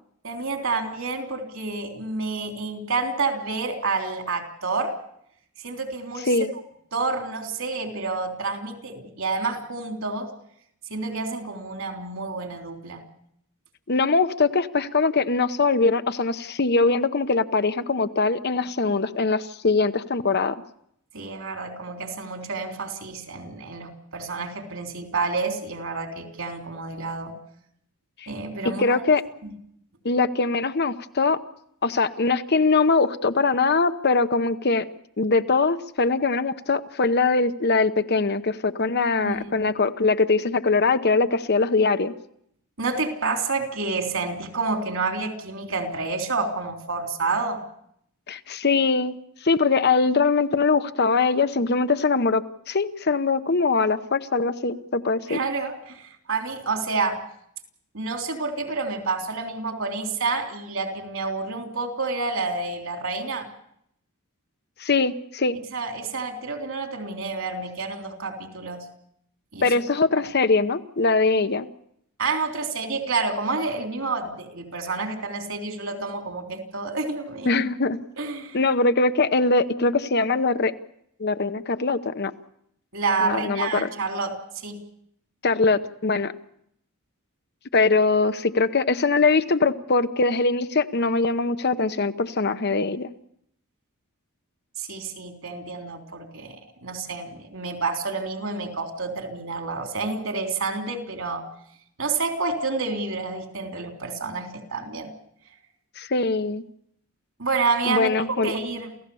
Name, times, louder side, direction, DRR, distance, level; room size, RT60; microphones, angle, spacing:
voice 1, 0.2-4.9 5.6-6.3 6.9-10.3 10.9-13.0 21.1-27.3 28.3-29.0 39.2-39.7 42.8-47.6 55.3-57.2 57.9-63.5 65.7-68.8 69.5-69.8 70.1-70.2 72.2-77.6 78.2-78.6 82.9-84.3 84.6-84.8 94.8-101.4 102.0-105.1 107.4-108.1 108.4-108.9, right 4 dB, 65° right, 4 dB, 3.4 m, -29 dB
voice 2, 13.9-20.5 28.2-28.3 28.8-29.2 30.0-31.4 31.8-34.9 35.2-42.1 48.3-49.2 49.4-55.4 64.8-65.6 69.6-71.7 77.5-78.0 78.5-80.7 81.2-82.3 83.2-83.9 85.4-86.3 87.7-93.1 106.0-106.6 107.9-108.5, left 3 dB, 50° left, 11 dB, 0.9 m, -22 dB
28.5 x 16.0 x 7.0 m, 0.74 s
head